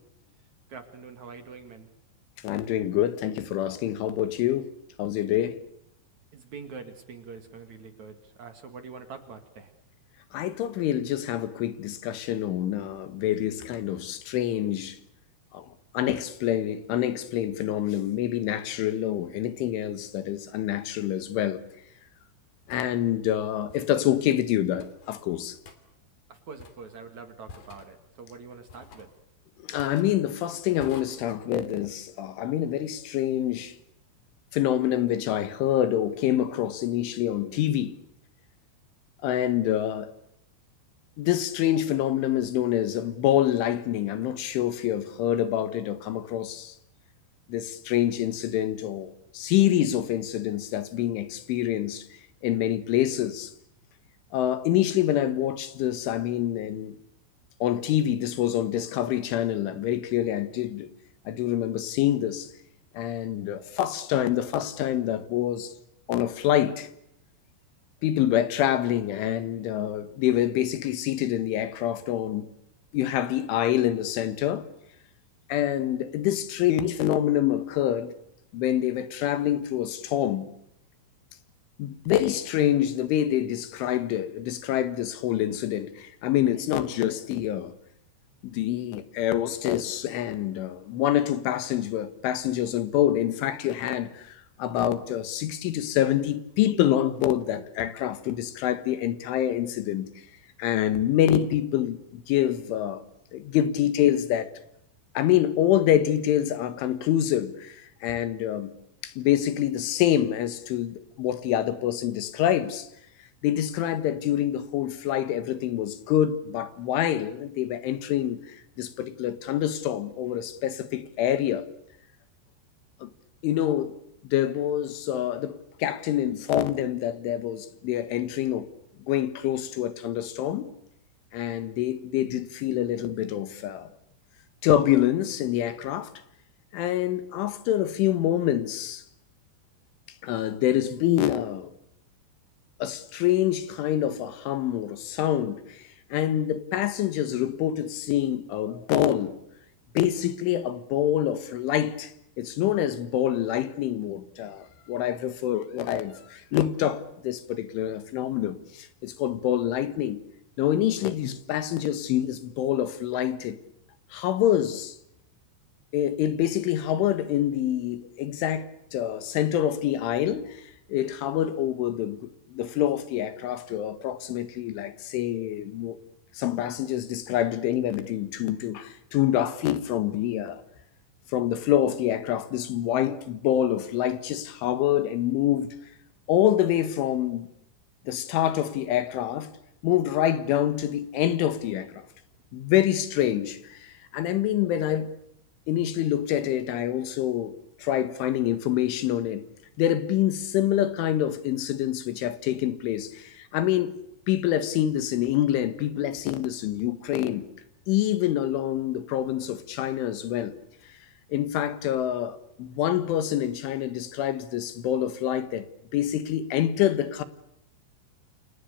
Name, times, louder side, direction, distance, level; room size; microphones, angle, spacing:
voice 1, 0.7-1.9 6.3-9.7 26.3-29.1, right 5 dB, 45° right, 2.9 m, -44 dB
voice 2, 2.4-4.7 5.0-5.6 10.3-15.0 15.5-15.7 15.9-21.6 22.7-25.6 29.6-33.8 34.5-38.0 39.2-40.1 41.2-46.8 47.5-52.1 52.4-53.5 54.3-57.0 57.6-60.9 61.3-62.5 63.0-65.7 66.1-66.9 68.0-72.5 72.9-74.7 75.5-78.1 78.5-80.5 81.8-87.7 88.4-100.1 100.6-103.0 103.3-104.5 105.2-108.7 109.0-112.9 113.4-121.7 123.0-123.1 123.4-123.9 124.2-128.7 129.1-130.7 131.3-133.9 134.6-136.1 136.7-139.0 140.2-141.7 142.8-149.4 150.0-152.1 152.4-160.2 160.6-163.6 164.1-165.0 165.9-170.6 170.9-176.0 176.4-180.6 181.3-185.7 186.3-187.5 188.1-189.5 189.8-192.0 192.5-195.1 195.7-199.4 199.8-203.9 204.3-207.5 207.9-210.6 211.3-215.7 215.9-217.2, left 12 dB, 85° left, 4.1 m, -26 dB
sound 1, 21.0-21.1 22.7-22.9 23.7-24.0 24.8-25.1 25.7-25.8 26.6-27.0 27.5-27.9 28.7-29.1 29.8-30.2 30.8-31.0, left 5 dB, 50° left, 4.0 m, -48 dB
29.0 x 27.5 x 6.8 m
omnidirectional pair, 5.4 m